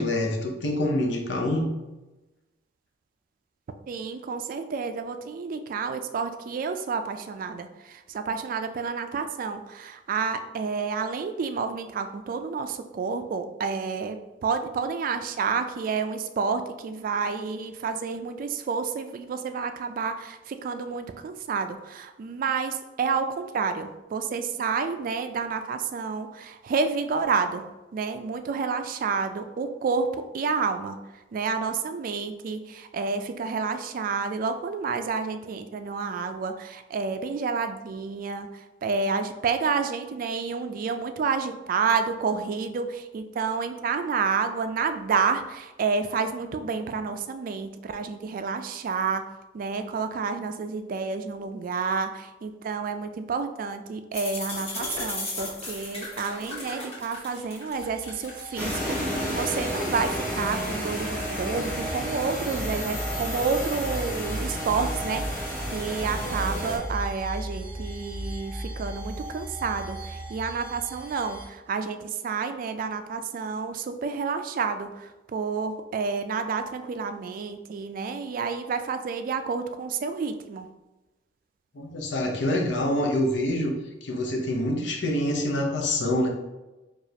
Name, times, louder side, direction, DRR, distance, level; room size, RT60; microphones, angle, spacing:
voice 1, 0.0-1.7 81.7-83.7 84.0-86.3, left 1 dB, 85° left, 1 dB, 0.7 m, -26 dB
voice 2, 3.9-27.6 27.9-49.2 49.5-80.7, right 5 dB, 50° right, 8 dB, 0.3 m, -29 dB
sound 1, 54.1-60.2 60.5-64.4, left 2 dB, 35° left, 1.1 m, -37 dB
sound 2, 57.7-71.4, right 1 dB, 25° right, 1.1 m, -37 dB
sound 3, 58.6-66.8, equal, 10° left, 1.1 m, -31 dB
4.9 x 2.4 x 2.8 m, 1.1 s
head